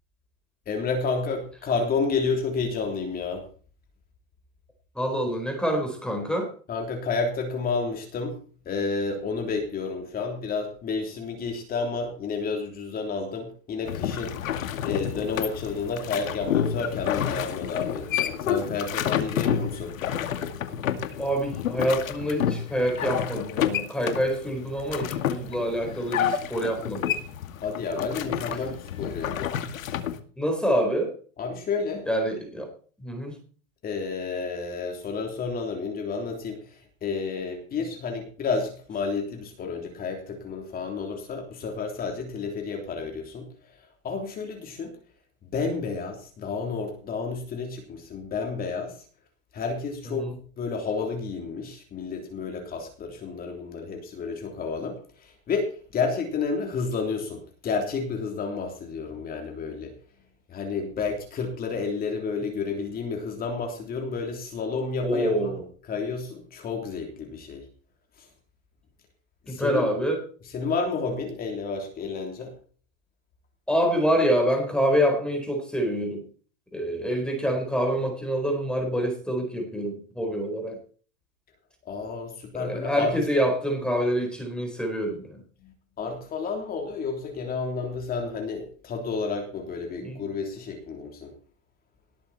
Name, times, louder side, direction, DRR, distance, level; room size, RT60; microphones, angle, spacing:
voice 1, 0.6-3.5 6.7-8.4 8.6-14.4 14.8-20.0 26.8-27.0 27.6-29.5 31.4-32.1 33.8-45.0 45.4-49.1 49.5-50.3 50.6-59.9 60.5-65.5 65.8-67.7 68.2-68.3 69.4-69.9 70.4-72.5 81.8-83.2 85.6-91.3, left 4 dB, 25° left, 3 dB, 3.3 m, -31 dB
voice 2, 4.9-6.5 21.2-27.1 30.4-31.1 32.1-32.7 33.0-33.3 50.2-50.3 65.0-65.6 69.5-70.2 73.7-76.3 76.7-80.8 82.6-85.4 90.0-90.2, equal, ahead, 3 dB, 4.2 m, -26 dB
rowing boat on sea - actions, 13.9-30.2, left 9 dB, 85° left, 2.3 m, -29 dB
19.0 x 8.5 x 4.3 m, 0.41 s
supercardioid pair, 145°, 39 cm